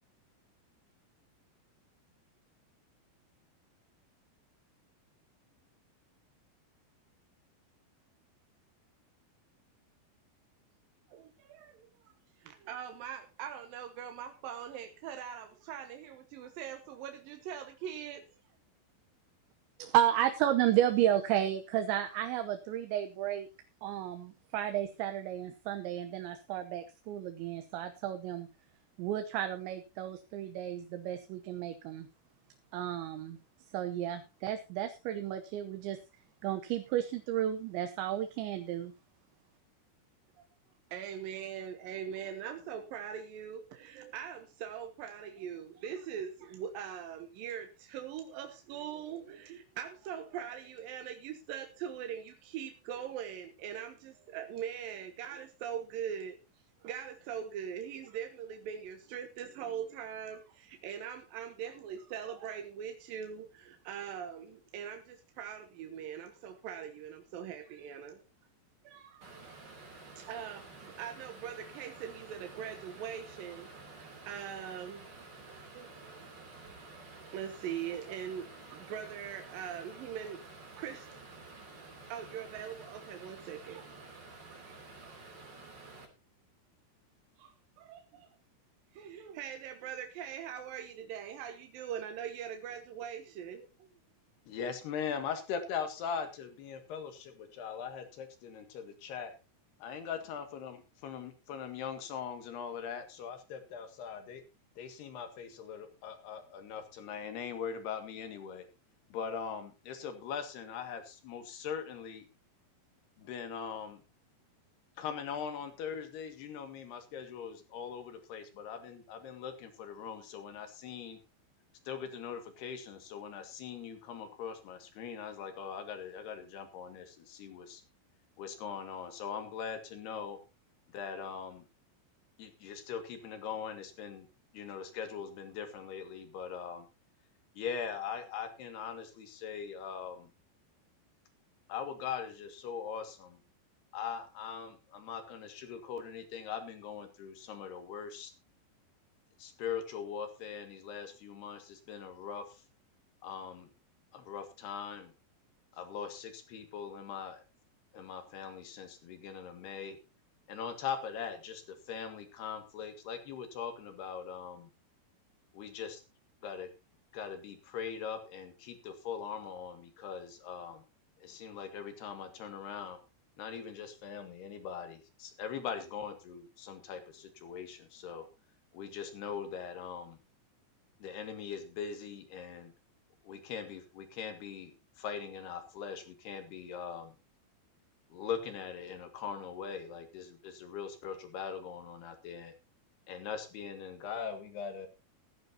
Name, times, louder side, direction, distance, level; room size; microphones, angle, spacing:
voice 1, 11.1-12.1 12.4-18.3 40.4-40.5 40.9-56.4 56.8-68.2 68.8-69.4 70.2-75.1 75.8-76.3 77.3-81.1 82.1-83.9 84.5-85.2 87.4-88.3 88.9-93.9, right 8 dB, 70° right, 2.4 m, -42 dB
voice 2, 19.8-23.5 23.8-28.5 29.0-32.1 32.7-38.9, right 12 dB, 90° right, 3.3 m, -32 dB
sound 1, 69.2-86.1, right 3 dB, 25° right, 3.3 m, -51 dB
voice 3, 94.5-99.3 99.8-104.4 104.8-108.7 109.1-112.3 113.2-114.0 115.0-121.2 121.9-127.8 128.4-130.4 130.9-131.6 132.4-134.3 134.5-136.9 137.6-140.3 141.7-143.4 143.9-148.3 149.4-152.6 153.2-153.7 154.1-155.1 155.7-157.4 157.9-160.0 160.5-164.7 165.5-166.0 166.4-166.7 167.1-170.8 171.2-173.0 173.4-178.3 178.7-180.2 181.0-182.7 183.2-187.2 188.1-192.5 193.1-194.9, left 7 dB, 70° left, 4.0 m, -41 dB
15.0 x 14.5 x 2.8 m
omnidirectional pair, 5.1 m